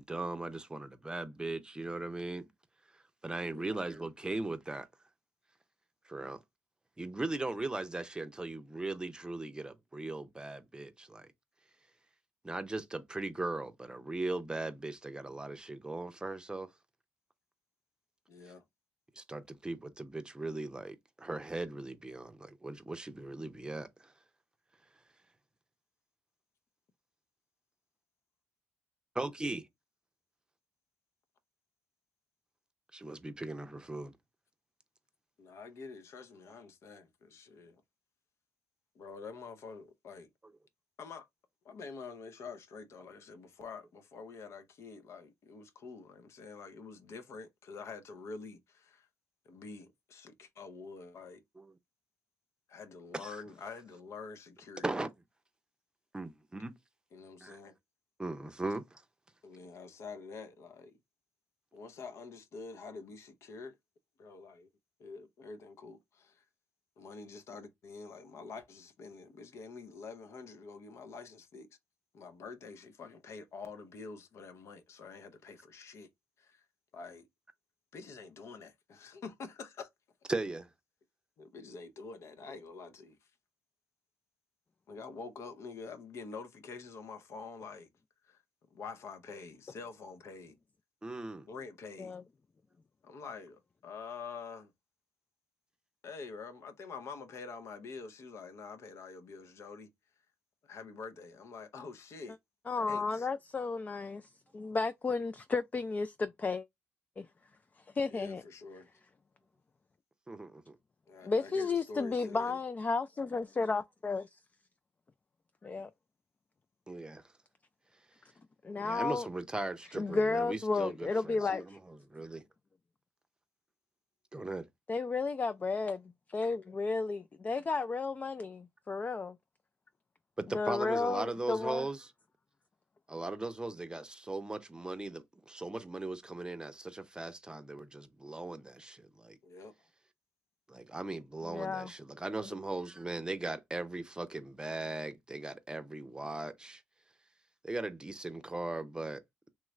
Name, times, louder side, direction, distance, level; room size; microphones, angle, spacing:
voice 1, 0.0-2.5 3.2-4.9 6.1-6.4 7.0-11.3 12.4-16.7 19.2-24.1 29.1-29.7 32.9-34.1 51.6-51.7 53.1-53.4 54.8-55.1 56.1-56.7 57.4-57.6 58.2-59.0 80.3-80.7 91.0-91.5 110.3-110.8 116.9-117.2 118.8-121.8 122.1-122.4 124.3-124.6 130.4-132.1 133.1-139.4 140.7-146.8 147.6-149.2, right 2 dB, 15° right, 0.6 m, -38 dB
voice 2, 3.5-3.8 18.3-18.6 35.4-37.8 38.9-40.3 41.0-41.3 41.6-49.1 49.5-51.4 52.7-54.9 57.1-57.8 59.4-61.0 61.7-63.8 64.2-64.7 65.0-66.4 67.0-71.7 72.1-76.1 76.4-76.6 76.9-77.3 77.9-79.9 81.4-83.2 84.9-87.9 88.2-88.4 88.7-90.6 91.5-92.1 93.0-94.7 96.0-99.9 100.6-102.4 102.8-103.3 108.1-108.9 111.1-112.6 139.4-139.7, left 4 dB, 65° left, 0.7 m, -47 dB
voice 3, 102.7-106.6 107.2-107.3 107.8-108.4 111.2-114.4 115.6-115.9 118.6-119.3 119.9-121.8 124.9-129.4 130.5-131.9 141.4-141.9, left 4 dB, 30° left, 0.3 m, -33 dB
3.0 x 2.3 x 3.1 m
supercardioid pair, 65°, 5 cm